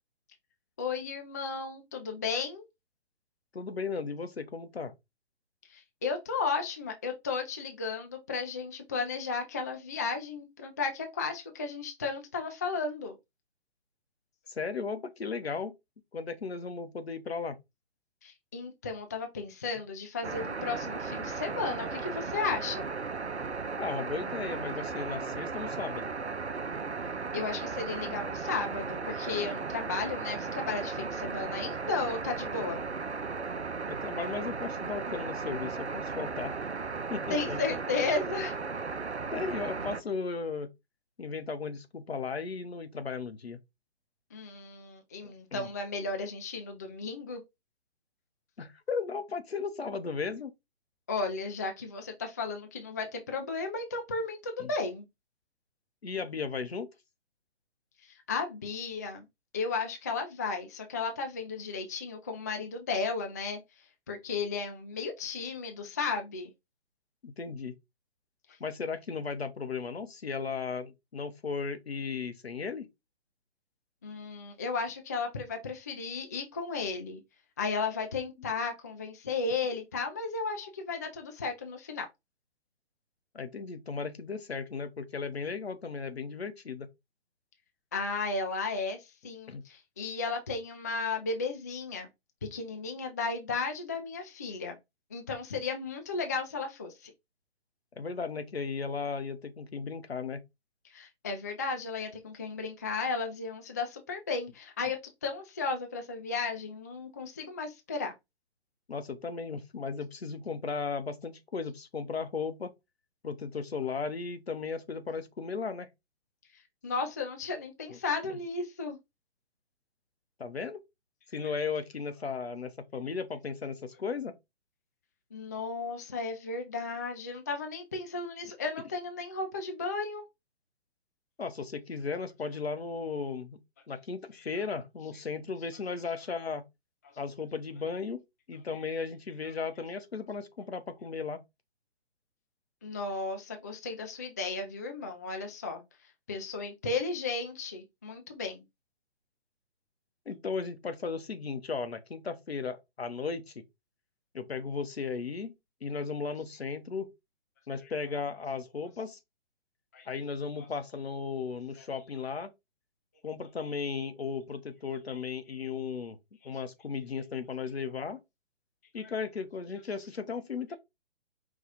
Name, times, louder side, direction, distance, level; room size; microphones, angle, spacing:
voice 1, 0.8-2.6 5.7-13.2 18.2-22.9 27.3-32.8 37.3-38.5 44.3-47.4 51.1-55.0 58.0-59.2 59.5-63.6 64.1-66.5 74.0-77.2 77.6-82.1 87.9-92.1 92.5-94.8 95.1-97.1 100.9-108.1 116.8-119.0 121.4-121.5 125.3-130.2 139.5-139.6 142.8-145.8 146.3-148.6 159.9-160.1 166.4-166.5 169.0-169.1, left 4 dB, 15° left, 0.3 m, -34 dB
voice 2, 3.5-4.9 14.5-15.7 16.1-17.6 23.8-26.1 33.9-36.5 37.1-37.8 39.3-40.7 41.2-43.6 45.2-45.7 48.6-50.5 54.6-54.7 56.0-56.9 67.2-67.7 68.6-72.9 83.3-86.9 89.5-89.6 98.0-100.4 108.9-112.7 113.2-115.9 118.3-118.4 120.4-120.8 121.3-124.3 128.4-128.5 131.4-133.6 133.9-136.6 137.2-138.2 138.5-141.4 150.3-153.6 154.3-155.6 155.8-157.1 157.7-159.2 160.1-162.5 163.2-166.2 166.4-168.2 168.9-170.8, left 5 dB, 70° left, 0.9 m, -36 dB
sound 1, 20.2-40.0, right 4 dB, 90° right, 0.6 m, -36 dB
4.9 x 2.4 x 4.1 m
figure-of-eight pair, 130°, 32 cm